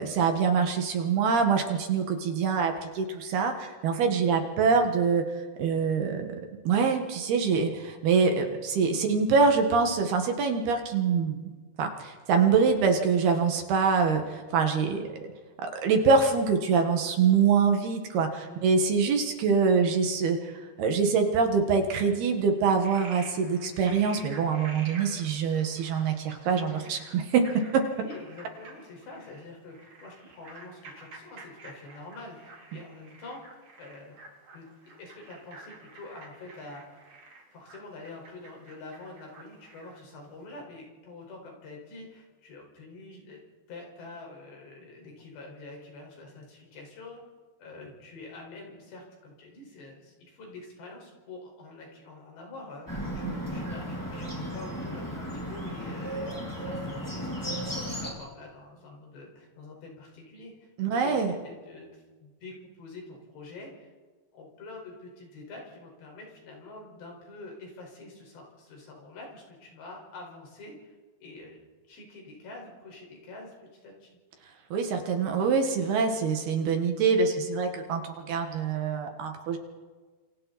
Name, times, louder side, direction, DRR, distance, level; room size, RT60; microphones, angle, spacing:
voice 1, 0.0-6.3 6.7-11.5 11.8-15.0 15.6-27.8 53.2-53.4 60.8-61.4 74.7-79.6, right 5 dB, 65° right, 4 dB, 3.5 m, -25 dB
voice 2, 8.7-9.2 18.4-18.6 28.0-34.2 34.5-37.1 37.5-43.4 43.7-47.2 47.6-60.7 61.0-63.9 64.3-71.0 71.2-71.6 71.9-74.1, left 2 dB, 70° left, 0 dB, 7.2 m, -46 dB
Frog, 22.6-40.0, right 3 dB, 45° right, 5.1 m, -49 dB
Bird, 52.9-58.1, equal, 5° left, 4.7 m, -35 dB
29.5 x 27.5 x 4.2 m, 1.4 s
omnidirectional pair, 5.2 m